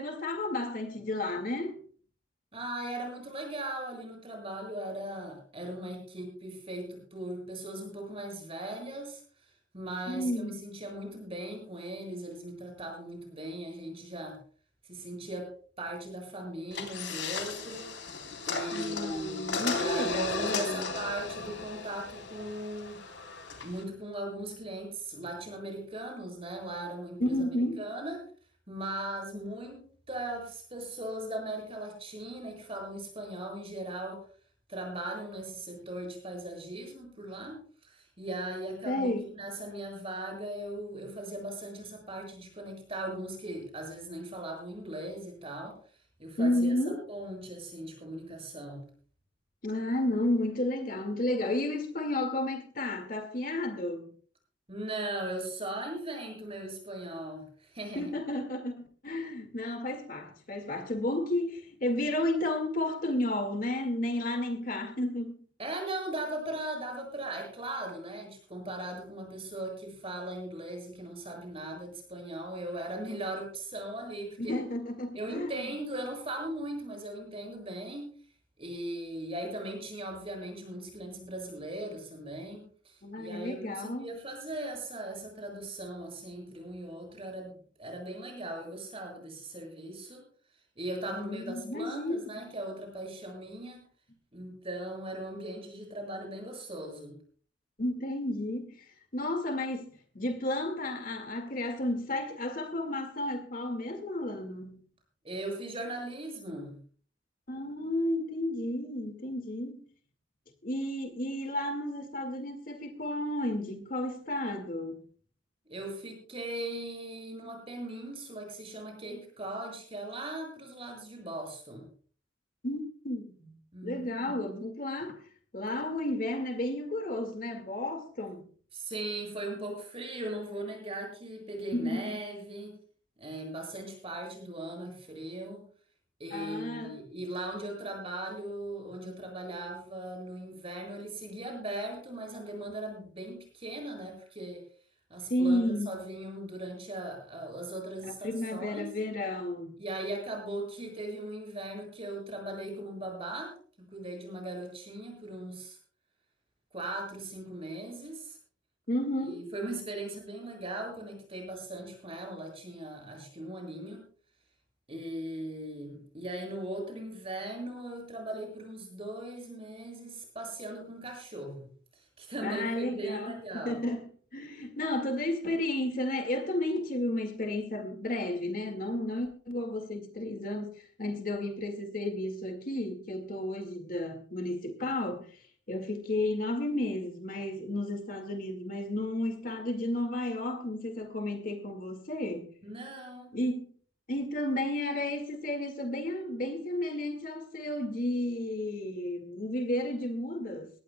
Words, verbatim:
gostava bastante de lá, né? Ah, era muito legal ali no trabalho, era, era uma equipe feita por pessoas um pouco mais velhas, mas que eu me Hum. sentia muito bem com eles, eles me tratavam muito bem, a gente já se sentia parte da família um do outro, e, Ah, e muito aí eu fiz essa legal. parte do contato com muito com alguns clientes latino-americanos, né? Lá era uma empresa Uhum. americana, mas muitas pessoas da América Latina que falam espanhol em geral trabalham nesse setor de paisagismo por lá. E aí acabou que Sei. nessa minha vaga eu, eu fazia bastante essa parte de conectar alguns que às vezes nem falavam inglês e tal. Eu fazia essa Uhum. ponte assim de comunicação. Ah, não, muito legal, muito legal. E o espanhol, como é que tá? Tá afiado? Não, eu só invento meu espanhol. Não, faz parte, faz parte. O bom que eh, virou então um portunhol, né? Nem lá nem cá. É, não, dava pra, dava pra, é claro, né? Tipo, comparado com uma pessoa que fala inglês e que não sabe nada de espanhol, eu era a melhor opção ali, porque eu entendo, eu não falo muito, mas eu entendo bem. E, e aí também tinha, obviamente, muitos clientes brasileiros também. Ah, E é aí eu legal. conseguia fazer essa, essa tradução, assim, entre um e outro, era, era bem legal, eu gostava desse serviço. E eu estava no meio Hum, das plantas, Imagina. né, que é outra paixão minha. Então, era um ambiente de trabalho bem gostoso. Entendi. Nossa, mas de planta a, a criação de site, a sua formação é qual mesmo, Alana? Eu fiz jornalismo. Ah, entendi, entendi. E, e lá nos Estados Unidos você ficou onde? Qual estado? Eu fiquei numa península que se chama Cape Cod, que é lá para os lados de Boston. Hum, legal, Uhum. eu vou lá. Lá o inverno é bem rigoroso, né? Boston. Sim, foi um pouco frio, não vou negar que peguei neve, é, bastante parte do ano é frio. Ah, E, e lá onde eu trabalho, onde eu trabalhava no inverno, ele seguia aberto, mas a demanda era bem pequena, né? Porque as plantas só sim, vinham durante a- a- as outras a primavera, estações. verão. E aí acabou que teve um inverno que eu trabalhei como babá, que eu cuidei de uma garotinha por uns quatro, cinco meses. E Uhum. foi uma experiência bem legal, conectei bastante com ela, ela tinha acho que um aninho. E, e aí no outro inverno eu trabalhei por uns dois meses passeando com um cachorro, que também Ah, foi bem legal. legal. Não, toda a experiência, né? Eu também tive uma experiência breve, né? Não, não igual você de três anos, antes de eu vir para esse serviço aqui, que eu estou hoje da municipal, eu fiquei nove meses, mas nos Estados Unidos, mas num estado de Nova York, não sei se eu comentei com você, Não, e, e também era esse serviço bem, bem semelhante ao seu de um viveiro de mudas.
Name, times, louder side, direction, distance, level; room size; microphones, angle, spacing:
voice 1, 0.0-1.8 10.1-10.6 18.7-20.9 27.2-27.8 38.9-39.3 46.4-47.0 49.6-54.1 58.0-65.4 74.4-75.7 83.0-84.1 91.1-92.3 97.8-98.9 99.1-104.8 107.5-109.8 110.6-115.0 122.6-123.5 123.8-125.2 125.5-128.5 131.7-132.2 136.3-137.0 145.3-145.9 148.0-149.8 158.9-159.4 172.4-192.5 193.3-193.7 194.1-200.7, left 1 dB, 45° left, 2.0 m, -32 dB
voice 2, 2.5-9.2 9.7-14.4 14.9-17.9 18.5-23.1 23.6-27.5 27.8-28.2 28.7-34.2 34.7-45.8 46.2-48.9 54.7-58.1 65.6-74.6 75.1-78.1 78.6-90.3 90.8-93.8 94.3-97.2 105.2-106.8 115.7-121.9 123.7-124.3 128.7-132.8 133.2-135.7 136.2-144.6 145.1-148.9 149.8-155.8 156.7-158.4 159.3-164.0 164.9-173.8 192.6-193.3, right 1 dB, 30° right, 6.9 m, -39 dB
sound 1, 16.7-23.8, left 4 dB, 75° left, 3.7 m, -36 dB
21.5 x 18.0 x 2.2 m
head